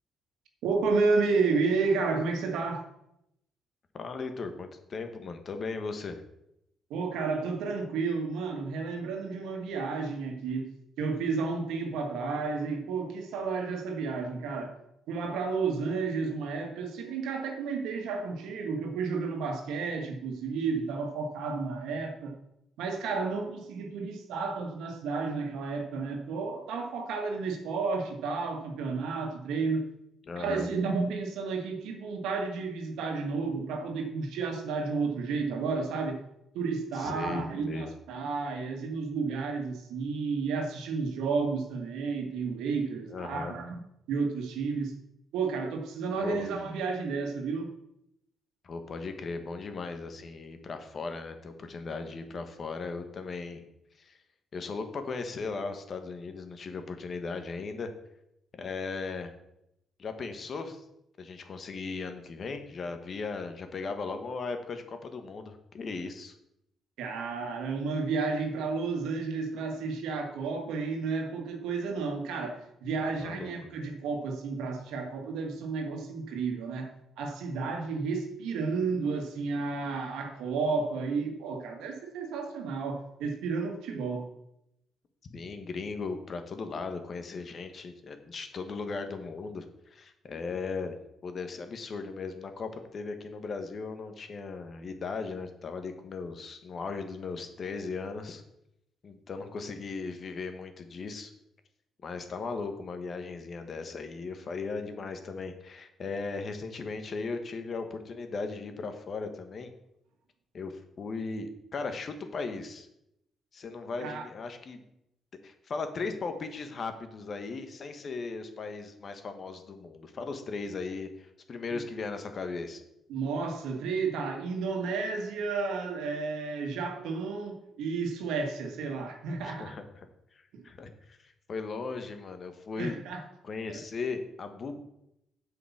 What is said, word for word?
Opa, meu amigo, e aí, cara, como é que você tá? Fala, Heitor, quanto tempo, mano? Tô bem, e você? Pô, cara, tô tranquilo, mano, relembrando de uma viagem aqui que eu fiz há um tempo atrás e, pô, que saudade dessa viagem, cara. Fui lá para Los Angeles uma época, se brincar, até comentei já contigo que eu fui jogando basquete, inclusive, tava focado na época, mas, cara, não consegui turistar tanto na cidade naquela época, né? Porque eu tava focado ali no esporte e tal, campeonato, treino. Cara, Aham. você tava pensando aqui, que vontade de visitar de novo para poder curtir a cidade de um outro jeito agora, sabe? Turistar, Sei, ir sei. nas praias, ir nos lugares assim, ir assistir nos jogos também. Tem o Lakers Aham. lá e outros times. Pô, cara, tô precisando Pô, organizar uma viagem dessa, viu? pô, pode crer, bom demais, assim, ir pra fora, né? Ter oportunidade de ir pra fora, eu também. Eu sou louco pra conhecer lá os Estados Unidos, não tive oportunidade ainda. É, já pensou se a gente conseguir ir ano que vem? Já via, já pegava logo a época de Copa do Mundo. Que isso? Cara, uma viagem para Los Angeles para assistir a Copa, hein? Não é pouca coisa, não. Cara, Tá viajar em maluco. época de Copa, assim, para assistir a Copa deve ser um negócio incrível, né? A cidade respirando, assim, a, a Copa e, pô, cara, deve ser sensacional. Respirando futebol. Sim, gringo pra todo lado, conhecer gente é, de todo lugar do mundo. É, pô, deve ser absurdo mesmo. Na Copa que teve aqui no Brasil, eu não tinha idade, né? Tava ali com meus, no auge dos meus treze anos, então não consegui viver muito disso. Mas tá maluco, uma viagenzinha dessa aí, eu faria demais também. É, recentemente aí eu tive a oportunidade de ir pra fora também. Eu fui, cara, chuta o país. Você não vai adivinhar, acho que fala três palpites rápidos aí, sem ser os países mais famosos do mundo. Fala os três aí, os primeiros que vieram na sua cabeça. Nossa, três, tá. Indonésia, é, Japão e Suécia, sei lá. Foi longe, mano. Eu fui conhecer Abu.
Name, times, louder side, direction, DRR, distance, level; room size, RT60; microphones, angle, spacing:
voice 1, 0.6-2.8 6.9-10.7 11.0-14.8 15.1-22.3 22.8-29.8 30.4-36.2 36.5-43.8 44.1-44.9 45.3-47.7 67.0-76.9 77.2-84.3 114.0-114.2 121.7-121.8 123.1-129.7 130.5-130.6 132.7-133.2, right 4 dB, 90° right, 4 dB, 1.6 m, -31 dB
voice 2, 3.9-6.2 30.3-30.7 36.9-37.9 43.1-43.5 46.2-46.5 48.6-53.6 54.0-54.2 54.5-57.9 58.5-59.3 60.0-60.8 61.2-66.3 73.0-73.7 85.3-90.9 91.2-98.4 99.0-101.3 102.0-109.7 110.5-112.9 113.5-114.8 115.4-122.8 129.4-129.8 130.6-133.0 133.4-134.8, left 4 dB, 45° left, 7 dB, 1.3 m, -37 dB
8.2 x 5.1 x 7.2 m, 0.81 s
cardioid pair, 90°, 0 cm